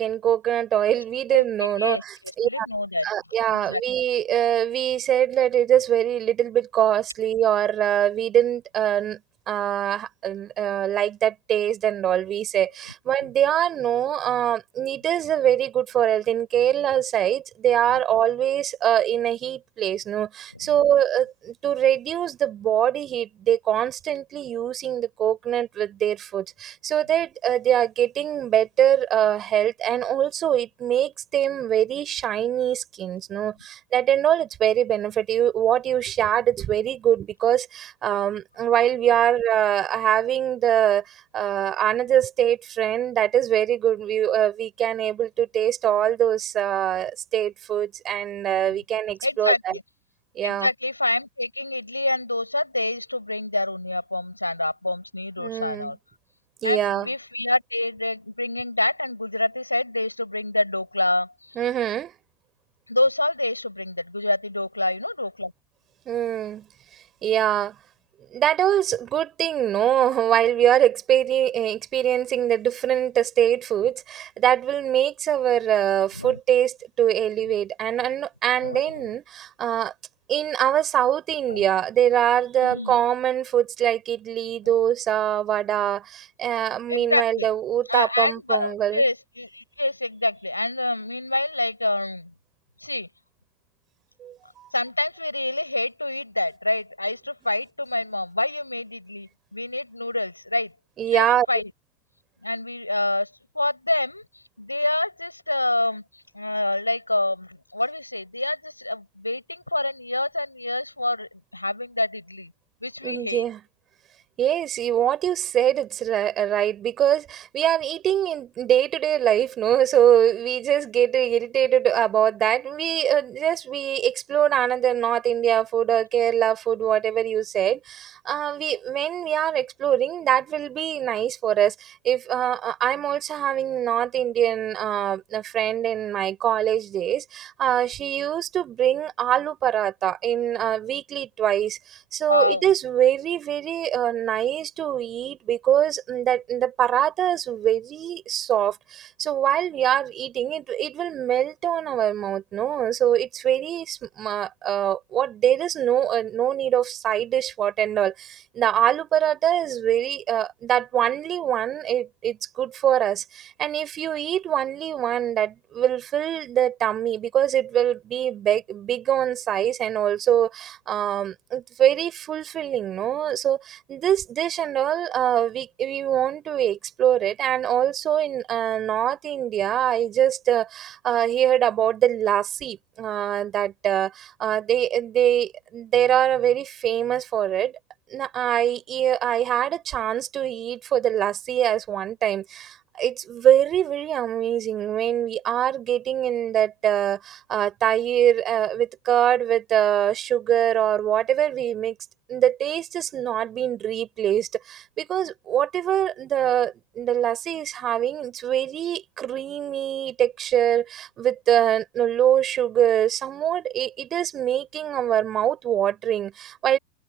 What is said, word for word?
in coconut oil. We didn't know, no. We Yeah, didn't know that. uh, yeah. We uh, we said that it is very little bit costly, or uh, we didn't uh, n- uh, uh, like that taste and all. We say, but they are no. Uh, it is uh, very good for health. In Kerala sides, they are always uh, in a heat place, no. So uh, to reduce the body heat, they constantly using the coconut with their foods, so that uh, they are getting better uh, health, and also it makes them very shiny skins, no. That and all, it's very benefit. You what you shared, it's very good, because um, while we are uh, having the uh, another state friend, that is very good. We uh, we can able to taste all those uh, state foods, and uh, we can explore that. Exactly. Yeah. Exactly. If I am taking idli and dosa, they used to bring their uniappams and appams, nee dosa and all. Mm. And Yeah. if we are ta- they- bringing that, and Gujarati side, they used to bring the dokla. Mm-hmm. Those all they used to bring that Gujarati dokla, you know, dokla. Mm. Yeah, that was good thing, no. While we are experi- experiencing the different uh, state foods, that will makes our uh, food taste to elevate. And and, and then uh, in our South India, there are the Hmm. common foods like idli, dosa, vada, uh, meanwhile the Exactly. A- uttapam, And uh, pongal. yes, y- y- yes, exactly. And uh, meanwhile, like, um, see, sometimes we really hate to eat that, right? I used to fight to my mom, why you made idli? We need noodles, right? We used to Yeah. fight. And we uh, for them, they are just um, uh, like um, what do we say, they are just uh, waiting for an years and years for having that idli, which we hate. Yeah. Yes, you- what you said, it's ri- right, because we are eating in day to day life, no. So we just get irritated about that. We uh, just we explored another North India food or Kerala food, whatever you said. Uh, we when we are exploring, that will be nice for us. If uh, uh, I'm also having North Indian uh, a friend in my college days, uh, she used to bring aloo paratha in uh, weekly twice. So it Wow. is very very uh, nice to eat, because mm, that the paratha is very soft. So while we are eating it, it will melt on our mouth, no. So it's very sm- uh, uh, what there is no uh, no need of side dish, what and all. The aloo paratha is very uh, that only one, it, it's good for us. And if you eat only one, that will fill the tummy, because it will be big big on size, and also um it's very fulfilling, no. So this dish and all, uh, we we want to explore it. And also in uh, North India, I just uh, uh, heard about the lassi, uh, that uh, uh, they they they are very famous for it. N- I I had a chance to eat for the lassi as one time. It's very very amazing when we are getting in that uh, uh, tair uh, with curd, with uh, sugar or whatever we mixed, the taste is not been replaced, because whatever the the lassi is having, it's very creamy texture with uh, low sugar somewhat. It, it is making our mouth watering while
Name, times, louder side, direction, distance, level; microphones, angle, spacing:
voice 1, 0.0-2.7 3.0-9.2 9.5-41.0 41.3-49.8 50.3-50.7 55.4-55.9 56.6-57.1 61.6-62.1 66.1-66.7 67.2-67.7 68.3-79.9 80.3-89.0 94.2-94.3 101.0-101.5 113.0-113.6 114.4-187.8 188.1-201.9 202.3-216.8, right 10 dB, 30° right, 4.5 m, -23 dB
voice 2, 1.3-2.0 2.4-3.1 3.5-3.8 17.9-18.0 20.5-20.8 33.3-33.5 49.2-49.8 50.4-56.0 56.6-61.5 62.9-65.5 76.1-76.4 78.6-79.0 81.5-81.7 82.6-83.0 84.6-84.7 86.9-87.5 87.9-92.3 92.8-93.1 94.7-100.7 101.1-101.7 102.4-103.3 103.5-104.2 104.6-106.0 106.3-112.5 112.8-113.4 142.3-142.7, left 2 dB, 85° left, 6.7 m, -26 dB
figure-of-eight pair, 90°, 0 cm